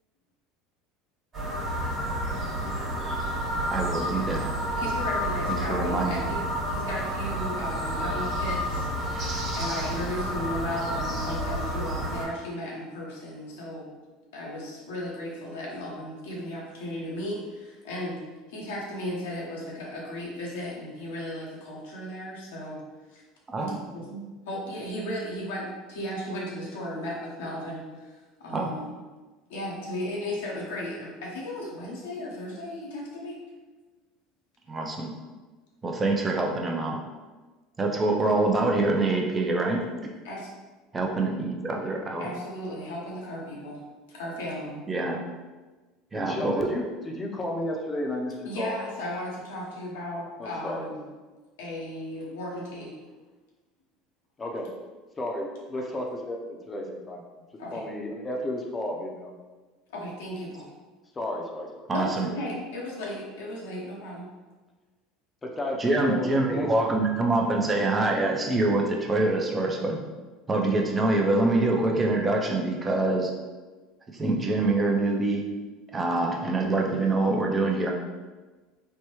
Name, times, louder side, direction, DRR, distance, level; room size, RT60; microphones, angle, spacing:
sound 1, 1.3-12.3, equal, 40° right, 1.3 m, -30 dB
voice 1, 3.7-4.5 5.4-6.2 23.5-23.8 28.5-28.7 34.7-35.1 35.8-37.0 37.8-40.1 40.9-42.3 44.9-45.2 46.1-46.7 61.9-62.3 65.8-70.0 70.5-73.3 74.1-75.4 75.9-77.9, right 2 dB, 25° right, 1 dB, 0.6 m, -25 dB
voice 2, 4.8-6.4 6.6-9.1 9.5-13.9 14.3-18.2 18.5-22.8 23.1-23.2 23.6-24.2 24.5-28.9 29.5-33.4 40.2-40.5 42.2-43.8 44.1-44.8 48.5-51.0 51.6-52.9 57.6-57.8 59.9-60.7 61.9-64.3, left 1 dB, 80° left, -4 dB, 0.7 m, -35 dB
voice 3, 46.1-48.8 50.4-50.8 54.4-54.7 55.2-57.2 57.7-59.4 61.1-61.9 65.4-66.7, left 1 dB, 25° left, 1 dB, 0.6 m, -33 dB
3.4 x 2.2 x 3.0 m, 1.3 s
hypercardioid pair, 85°, 0 cm